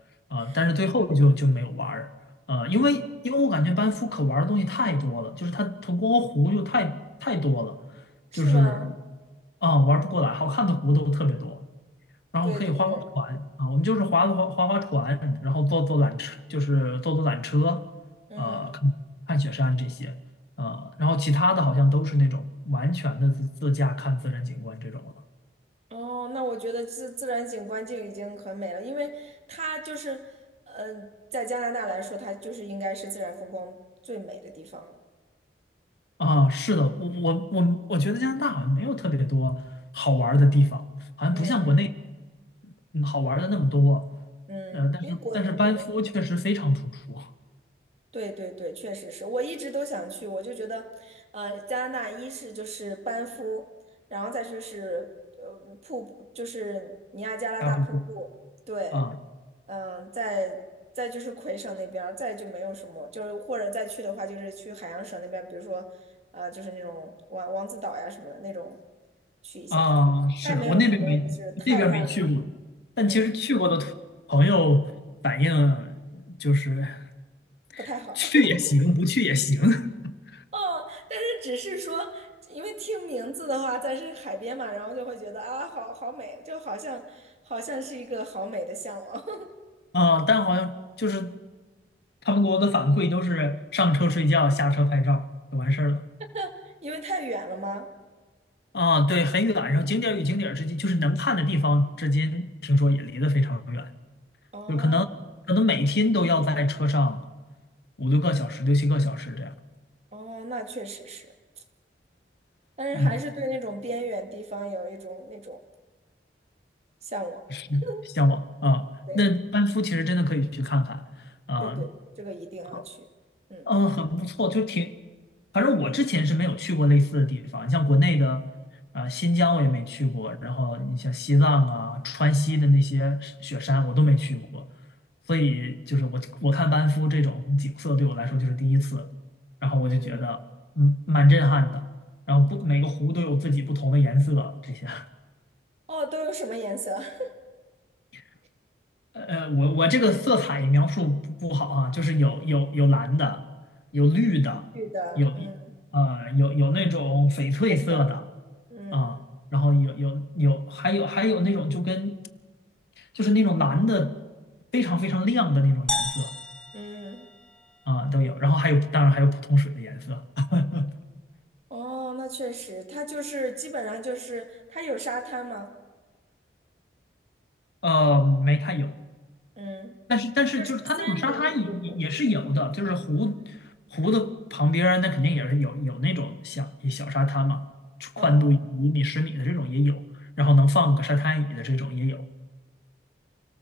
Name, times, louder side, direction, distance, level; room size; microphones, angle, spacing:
voice 1, 0.3-2.1 2.5-7.8 8.3-8.9 9.6-11.6 12.3-17.9 18.4-18.9 19.3-20.2 20.6-25.1 36.2-39.6 39.9-40.9 41.2-41.9 42.6-44.1 44.7-47.3 57.6-58.0 58.9-59.1 69.7-71.2 71.7-72.5 73.0-73.9 74.3-74.9 75.2-75.9 76.3-77.0 78.2-79.9 89.9-91.3 92.2-96.1 98.7-103.9 104.7-105.1 105.5-107.2 108.0-109.5 112.9-113.2 117.5-117.8 118.2-121.0 121.5-121.9 122.7-122.8 123.7-124.9 125.5-128.5 128.9-134.6 135.3-139.1 139.6-140.4 140.8-141.8 142.3-145.1 148.1-148.2 149.1-153.4 153.9-154.6 155.2-155.4 155.9-158.2 158.9-159.2 159.5-162.2 163.1-164.2 164.7-166.3 167.9-170.9 177.8-179.0 180.1-183.4 183.9-187.7 188.0-190.1 190.4-192.2, left 1 dB, 70° left, 1.1 m, -23 dB
voice 2, 8.3-8.9 12.4-13.0 18.3-18.7 25.9-30.2 30.7-35.0 41.3-41.8 44.5-45.8 48.1-53.7 54.1-55.1 55.4-58.3 58.7-59.0 59.7-60.6 61.0-65.9 66.3-68.8 69.4-69.8 70.4-72.1 73.1-73.2 77.8-78.3 80.5-89.5 96.3-96.5 96.8-97.9 104.5-105.1 110.1-111.3 112.8-115.6 117.0-117.4 117.8-118.0 119.1-119.2 121.6-121.9 122.2-123.1 123.5-123.7 139.8-140.3 145.9-147.3 154.7-155.7 157.7-158.1 158.7-159.1 166.7-167.3 171.7-175.7 179.6-179.9 180.6-180.7 181.0-182.0 188.2-188.5, right 1 dB, 40° right, 2.3 m, -34 dB
sound 1, 165.9-167.8, left 2 dB, 5° left, 0.6 m, -32 dB
28.0 x 18.5 x 7.5 m
head